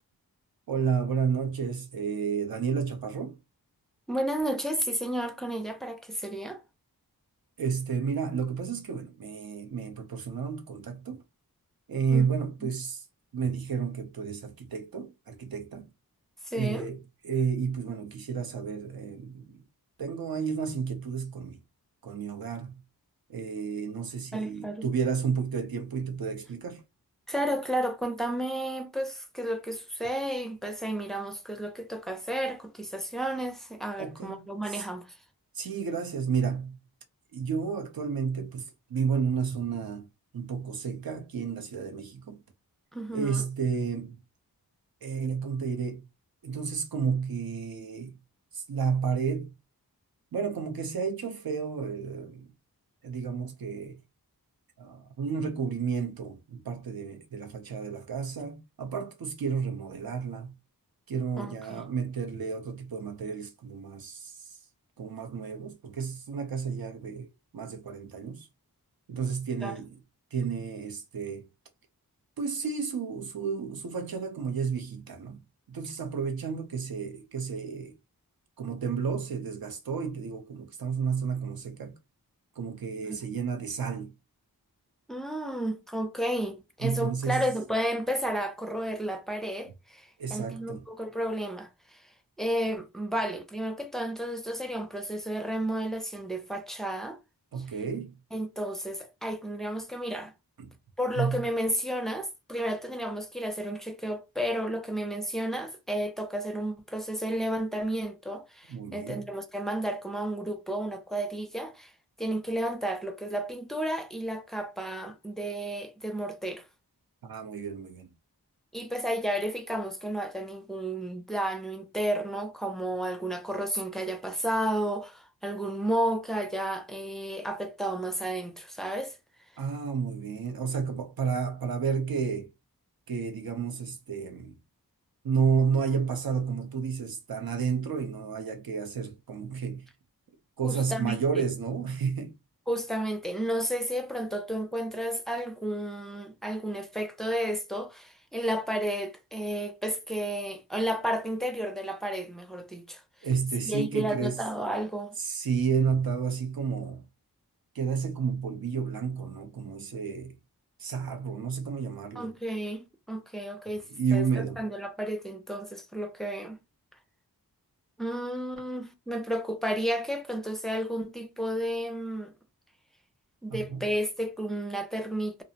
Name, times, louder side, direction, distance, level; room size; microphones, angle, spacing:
voice 1, 0.7-3.4 7.6-11.2 11.9-13.0 13.3-15.9 16.5-19.6 20.0-21.6 22.0-22.8 23.3-26.8 34.0-34.8 35.5-36.8 37.3-40.0 40.3-42.4 43.1-44.2 45.0-46.1 46.4-48.2 48.5-49.5 50.3-52.5 53.0-54.0 54.8-60.6 61.1-64.5 65.0-68.5 69.1-70.0 70.3-71.5 72.4-75.4 75.7-77.9 78.6-81.9 82.6-84.1 86.8-87.5 90.2-90.9 97.5-98.2 100.6-100.7 101.2-101.5 108.7-109.3 117.2-118.1 129.6-132.5 133.1-134.6 135.2-139.9 140.6-142.3 153.2-154.4 155.2-157.1 157.7-160.4 160.8-162.3 163.9-164.6 173.5-173.9, right 6 dB, 65° right, 0.6 m, -31 dB
voice 2, 4.1-6.6 12.1-12.2 12.6-12.7 16.4-16.9 24.3-24.9 27.3-35.1 42.9-43.4 61.4-61.8 69.6-69.8 83.1-83.2 85.1-92.0 92.4-97.2 98.3-100.3 101.0-111.9 112.2-116.6 118.7-129.2 140.6-141.2 142.7-153.0 153.6-155.2 162.2-163.8 164.1-164.2 164.6-166.6 168.0-172.3 173.4-175.4, right 1 dB, ahead, 0.4 m, -32 dB
2.5 x 2.0 x 2.7 m
wide cardioid pair, 55°, 38 cm